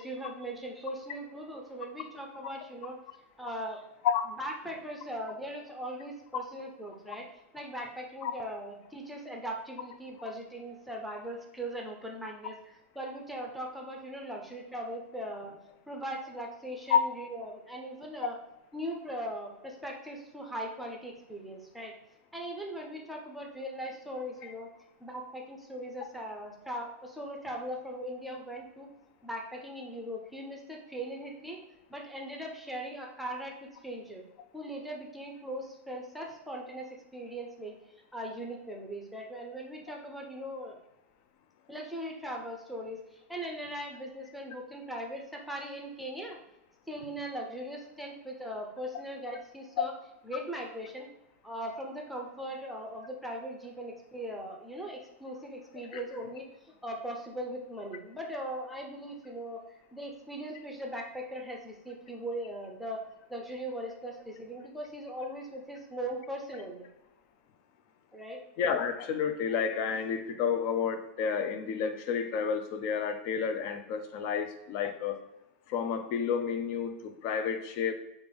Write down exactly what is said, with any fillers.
You have mentioned personal growth also. When we talk about, you know, uh, backpackers, uh, there is always personal growth, right? Like backpacking uh, teaches adaptability, budgeting, survival skills, and open mindedness. While we ta- talk about, you know, luxury travel uh, provides relaxation re- um, and even uh, new uh, perspectives through high quality experience, right? And even when we talk about real life stories, you know, backpacking stories, as a, tra- a solo traveler from India went to backpacking in Europe. He missed the train in Italy, but ended up sharing a car ride with stranger who later became close friends. Such spontaneous experience make uh, unique memories, right? And when we talk about, you know, luxury travel stories, an N R I businessman booked in private safari in Kenya, staying in a luxurious tent with uh, personal guides. He saw great migration uh, from the comfort uh, of the private jeep and exp- uh, you know exclusive experience only uh, possible with money. But uh, I believe, you know, the experience which the backpacker has received, he will uh, the luxury one is not receiving because he's always with his known person only, right? Yeah, absolutely. Like, and if you talk about uh, in the luxury travel, so they are tailored and personalized, like uh, from a pillow menu to private chef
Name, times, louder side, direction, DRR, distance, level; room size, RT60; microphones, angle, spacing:
voice 1, 0.0-3.0 3.4-3.8 4.4-7.3 7.5-12.6 13.0-15.6 15.9-18.4 18.7-21.9 22.3-24.7 25.0-28.9 29.2-31.6 31.9-34.2 34.5-37.8 38.1-40.8 41.7-46.4 46.9-49.9 50.2-51.1 51.4-59.6 59.9-63.0 63.3-66.9 68.1-68.4, right 1 dB, ahead, 0 dB, 0.6 m, -39 dB
voice 2, 68.6-75.2 75.7-77.9, left 7 dB, 45° left, 8 dB, 0.5 m, -30 dB
5.2 x 2.6 x 3.4 m, 0.93 s
supercardioid pair, 140°, 7 cm